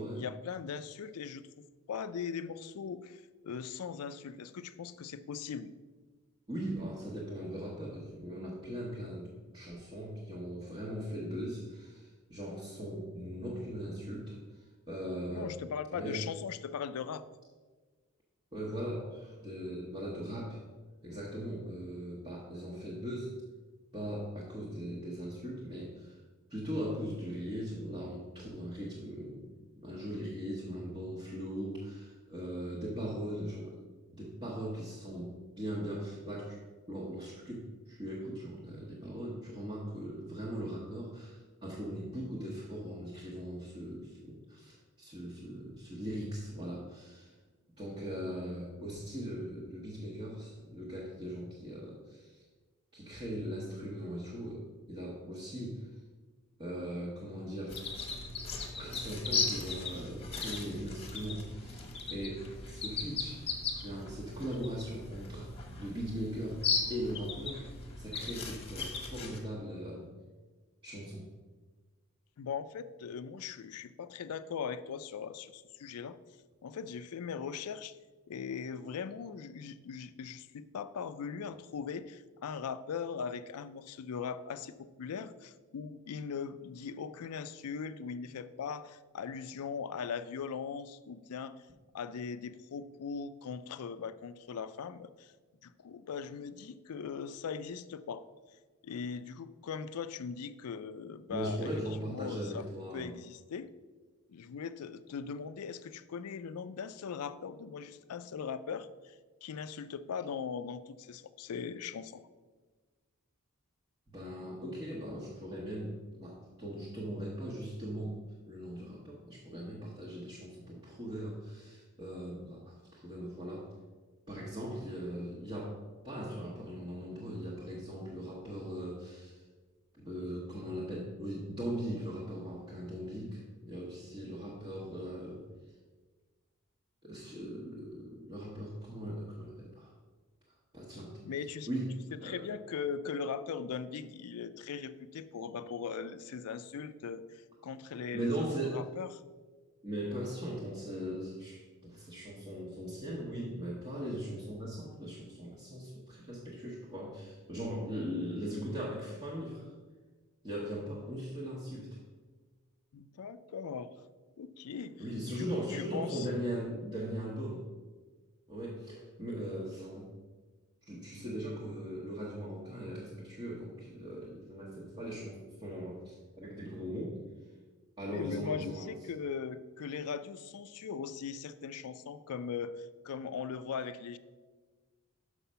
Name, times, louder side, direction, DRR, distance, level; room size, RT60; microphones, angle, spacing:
voice 1, 0.1-5.7 15.3-17.2 72.4-76.2 76.6-78.0 78.3-91.6 91.9-95.3 95.6-98.2 98.8-101.7 102.1-102.6 102.9-103.7 104.3-109.2 109.4-112.2 141.2-141.7 142.2-148.3 148.6-149.1 162.9-163.9 164.4-165.0 165.3-166.3 178.1-184.2, left 6 dB, 90° left, 13 dB, 0.4 m, -40 dB
voice 2, 6.5-9.3 9.5-15.5 15.9-16.3 18.5-20.6 21.0-23.4 23.9-26.2 26.5-29.5 29.8-33.8 34.1-36.6 36.9-47.4 47.8-52.4 52.9-55.9 56.6-57.8 58.8-63.4 63.8-65.5 65.8-66.6 66.9-67.7 68.0-70.1 70.8-71.3 101.3-103.2 114.1-123.7 124.3-125.8 126.0-129.4 130.0-135.4 137.0-139.9 140.5-141.2 141.7-142.4 148.1-148.9 149.8-159.7 160.4-162.0 165.0-167.6 168.5-170.1 170.8-177.2 178.0-178.9, equal, 25° right, -5 dB, 1.1 m, -39 dB
sound 1, 57.7-69.4, left 4 dB, 25° left, 1.1 m, -37 dB
6.3 x 5.8 x 5.5 m, 1.4 s
head